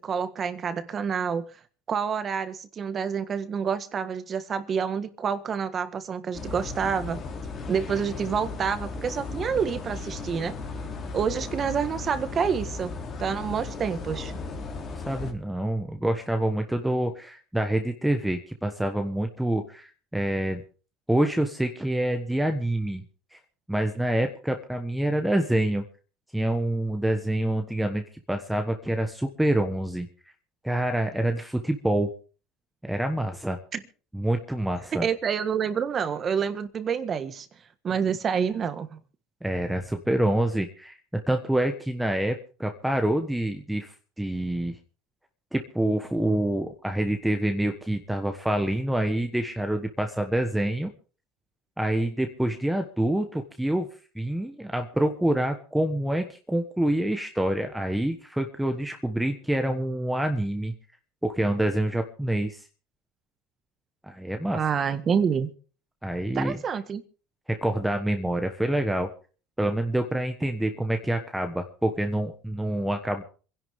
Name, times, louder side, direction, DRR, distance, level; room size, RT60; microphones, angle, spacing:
voice 1, 0.0-1.5 1.9-7.2 7.7-10.6 11.1-14.3 33.7-33.8 34.9-37.5 37.8-39.0 64.5-65.5 66.3-67.0, right 7 dB, 30° right, 11 dB, 1.6 m, -28 dB
sound 1, 6.3-15.3, left 4 dB, 35° left, 3.0 m, -36 dB
voice 2, 15.1-20.6 21.1-23.0 23.3-23.4 23.7-25.8 26.3-28.0 28.3-30.1 30.6-32.1 32.8-33.6 34.1-35.1 39.4-41.0 41.3-44.7 45.5-50.9 51.8-53.9 54.1-60.7 61.2-62.6 64.0-64.6 66.0-66.6 67.5-69.1 69.6-73.2, right 1 dB, 5° right, 5 dB, 1.3 m, -26 dB
26.5 x 11.0 x 3.7 m, 0.39 s
supercardioid pair, 125°, 0 cm